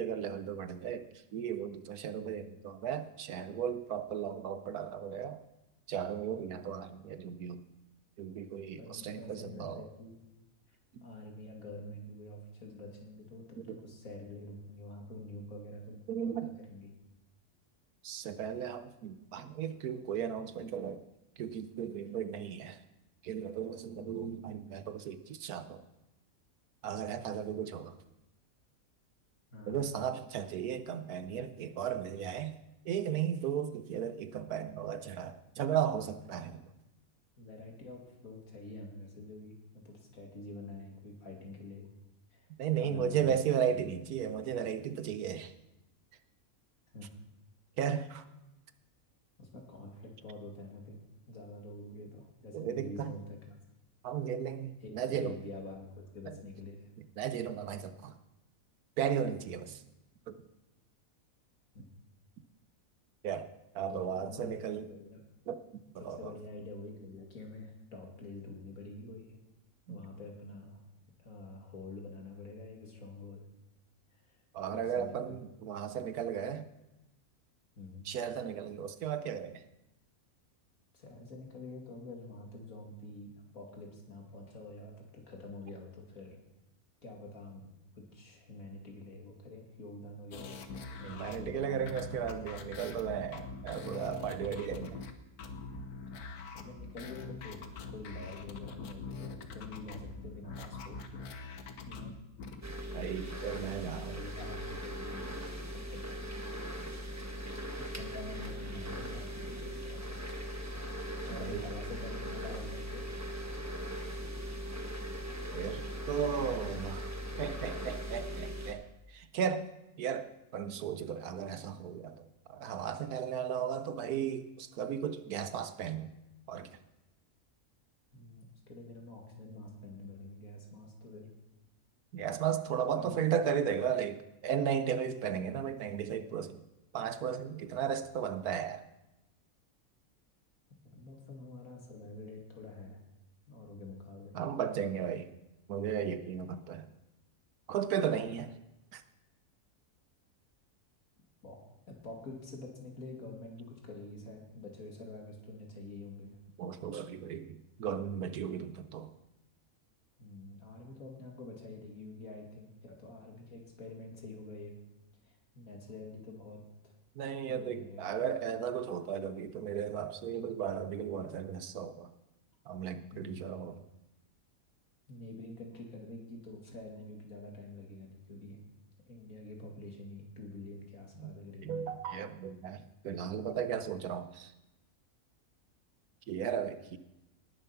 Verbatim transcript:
Level पे बढ़ गए। ये वो दूसरा शहरों पे देखने को मैं शहर को प्रॉपर लॉकडाउन पर डालना पड़ेगा। चारों लोग यहाँ तो आएंगे, जो भी हो, जो भी कोई उस टाइम पर सकता हो। आर्मी या गवर्नमेंट के कोई ऑफिसर्स बचेंगे तो तो तो कुछ सैलरी होगी वहाँ पे, न्यूज़ वगैरह तो करेंगे। इससे पहले हम भागने क्यों कोई अनाउंसमेंट कर रहे हैं, क्योंकि कोई पेपर नहीं है कि मैं तो बस मैं तो बस एक चीज़ चाहता हूँ, अगर ऐसा कभी कुछ होगा तो साथ अच्छा चाहिए, कंपेनियन एक और मिल जाए, एक नहीं दो, क्योंकि अगर एक कंपेनियन होगा झगड़ा झगड़ा हो सकता है। वैरायटी ऑफ लोग चाहिए हमें वैसे, जो भी मतलब स्ट्रेटजी बनाए कोई फाइटिंग के लिए। नहीं नहीं, मुझे वैसी वैरायटी नहीं चाहिए, मुझे वैरायटी तो चाहिए। खैर उसमें कॉन्फ्लिक्ट बहुत होता है ना, फिर ज़्यादा लोग होंगे तो जैसे दिखता है। हम जेल लेंगे, मैं जेल हो गया बाहर खुद के बचने के लिए, मैं जेल हूँ भाई, सबको प्यारी होनी चाहिए बस। क्या आप आवाज से निकल आइडिया वही करना कि हमें टॉप प्लेस ढूंढनी पड़ेगी कोई, वहाँ पे अपना होल्ड बनाना पड़ेगा, एक स्ट्रॉन्ग होल्ड। और अगर अपन वहाँ से निकल गए, शहर से निकल गए, उसके बाद क्या करेंगे? शहर से निकल गए तो अगर वहाँ तक ज़ॉम्बी अपोकलिप्स ना पहुँचा हो या तब तक खत्म हो गया हो तो फिर क्या पता हम कुछ ह्यूमैनिटी के लिए वो करें, योगदान हो गया ह्यूमैनिटी के लिए करेंगे। उसके बाद भी हम निकल तो गए यार, पूरा पार्टी वार्टी करेंगे। निकल गए तो कोई लड़ाई हो भाई, तो मैं जा रहा हूँ। खैर यार अपन सोच तो अगर ऐसा हो गया तो अगर हवा से फैलने वाला होगा तो भाई उसका भी कुछ गैस मास्क पहन, और क्या। उसके लिए मेरे में ऑक्सीजन मास्क पहनने पड़ेंगे, गैस मास्क तो फिर गैस मास्क थोड़ा बहुत तो फिल्टर कर ही देगा। लाइक एन नाइन्टी फाइव पहनेंगे ना भाई, नाइन्टी फाइव परसेंट पाँच परसेंट कितना रिस्क तो बनता है यार। हमारा सर्वाइवल रेट थोड़ा है औरों के मुकाबले, हम बच जाएंगे भाई, मुझे यकीन होता है। खुद पे तो नहीं है। पॉकेट से बचने के लिए गवर्नमेंट भी कुछ करेगी शायद, बचे हुए सर्वाइवर्स तो उन्हें चाहिए ही होंगे, मोस्ट प्रोबेबली करेगी गवर्नमेंट, बची होगी तब तक तो। आर्मी तो अपने आप को बचा ही देगी, क्योंकि आई थिंक या तो आर्मी के एक्सपेरिमेंट से ही होगा ये, नेचुरली तो बहुत नहीं। ये देख अगर ऐसा कुछ होता है कभी तो मेरे हिसाब से ये कुछ बायोलॉजिकल वॉरफेयर का हिस्सा होगा। I am like pretty sure about neighbouring country कर देगी तो फैलने में भी ज़्यादा टाइम लगेगा, क्योंकि इंडिया की पॉपुलेशन ही टू बिलियन के आसपास लग रही है। ये मैं फिलहाल पता है क्या सोच रहा हूँ कि यार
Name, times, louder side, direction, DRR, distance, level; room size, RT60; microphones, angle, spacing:
voice 1, 0.0-5.4 5.9-7.6 8.2-9.8 10.9-11.0 13.6-13.8 16.1-16.5 18.0-21.0 21.4-22.8 23.2-25.8 26.8-28.0 29.7-32.6 32.8-36.7 42.6-45.5 47.8-48.2 52.5-53.2 54.0-55.3 56.3-56.4 57.2-58.2 59.0-59.8 60.3-60.4 63.2-63.5 63.7-64.9 65.5-66.3 69.9-70.0 74.5-76.7 78.0-79.6 91.0-95.0 102.9-104.2 111.3-111.7 115.5-117.1 117.4-119.7 120.0-126.1 126.5-126.8 132.1-136.6 136.9-138.8 144.3-145.3 145.7-146.9 147.7-148.5 148.9-149.0 156.6-159.1 167.2-172.1 172.7-173.9 181.2-181.3 181.6-184.5 186.3-187.0, right 8 dB, 85° right, 11 dB, 1.3 m, -35 dB
voice 2, 2.1-2.5 8.8-10.2 11.0-16.0 16.4-16.9 24.0-24.4 29.5-29.9 37.4-39.6 39.8-41.9 42.3-42.5 42.7-43.4 43.7-43.9 46.9-47.1 49.4-51.0 51.3-53.4 54.8-54.9 55.2-56.9 61.7-61.9 63.9-65.2 66.0-69.4 69.9-70.8 71.2-73.4 74.1-74.4 74.7-75.4 77.8-78.1 80.9-86.4 87.0-90.6 91.0-92.0 96.2-101.3 101.8-102.2 103.7-105.3 105.7-106.0 107.8-110.2 111.3-113.1 116.4-116.9 117.2-117.6 128.1-131.3 133.0-133.1 140.7-143.0 143.5-144.4 151.4-151.6 151.9-156.4 160.2-164.7 165.2-166.9 167.4-168.1 173.1-173.5 175.1-178.6 179.1-181.9, left 2 dB, 70° left, 1 dB, 2.8 m, -47 dB
sound 1, 90.3-102.6, left 4 dB, 90° left, 1.5 m, -44 dB
sound 2, 102.6-118.7, equal, 10° right, 1.0 m, -40 dB
18.5 x 7.3 x 5.8 m, 0.93 s
omnidirectional pair, 1.5 m